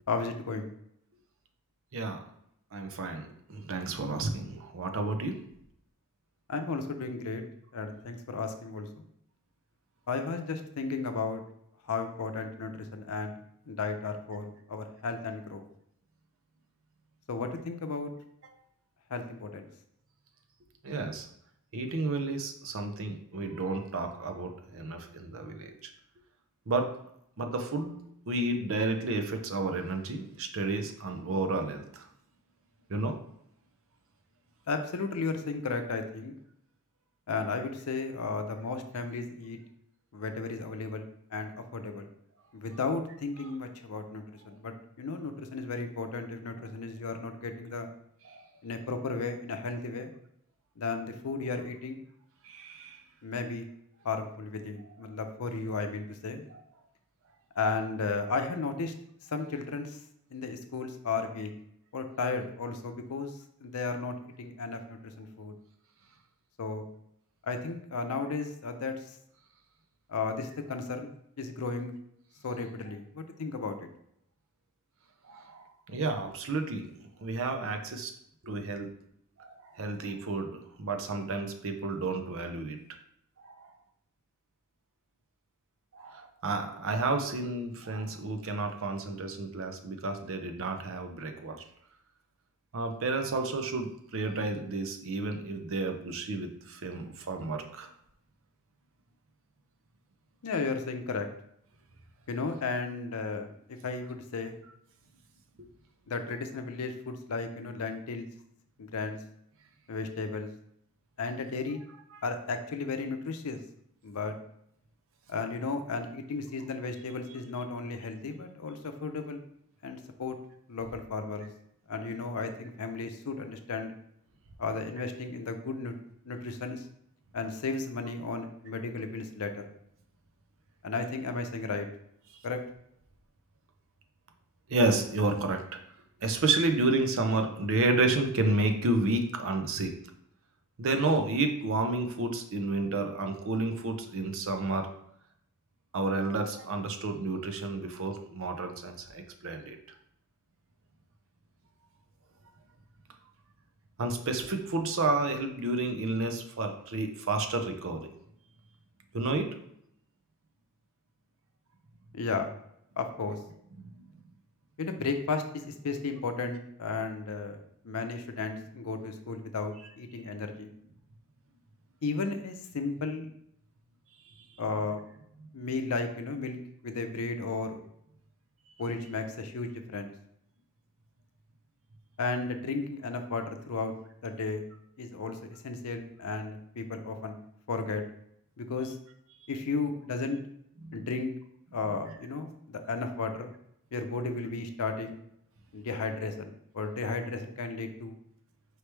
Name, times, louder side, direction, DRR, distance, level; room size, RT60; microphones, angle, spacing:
voice 1, 0.1-0.7 6.5-7.4 7.7-8.9 10.1-11.4 11.8-13.3 13.7-15.6 17.3-18.1 19.1-19.7 34.7-36.3 37.3-39.6 40.1-42.1 42.5-47.9 48.6-50.1 50.8-52.0 53.2-53.7 54.0-56.4 57.6-58.9 59.3-60.0 60.3-61.5 61.9-63.3 63.6-65.5 66.6-66.8 67.4-68.9 70.1-71.1 71.4-71.9 72.4-73.8 100.4-101.3 102.3-103.5 103.8-104.5 106.1-108.3 108.8-109.2 109.9-110.5 111.2-111.8 112.2-113.6 114.0-114.3 115.3-119.4 119.8-120.4 120.7-121.5 121.9-123.9 124.6-126.8 127.3-129.7 130.8-131.9 132.4-132.6 162.1-162.5 163.0-163.4 164.8-167.6 167.8-170.7 172.0-173.3 174.6-175.0 175.5-177.8 178.8-180.1 182.2-183.9 184.2-184.6 185.0-187.4 187.7-188.0 188.6-188.9 189.5-190.4 190.9-191.3 191.7-193.5 193.9-195.2 195.7-198.2, left 4 dB, 85° left, 7 dB, 0.6 m, -34 dB
voice 2, 2.7-5.4 18.4-18.5 20.8-21.3 21.7-25.7 26.7-26.9 27.4-28.0 28.3-32.0 32.9-33.1 48.2-48.4 52.4-53.0 75.3-76.9 77.2-78.1 78.4-78.9 79.4-82.8 83.4-83.7 85.9-91.6 92.7-97.9 112.1-112.2 134.7-135.6 136.2-139.9 140.8-144.9 145.9-149.8 154.0-158.1 159.1-159.5 163.8-164.0 190.8-191.0, right 2 dB, 65° right, 6 dB, 0.6 m, -31 dB
4.7 x 3.1 x 3.3 m, 0.72 s
head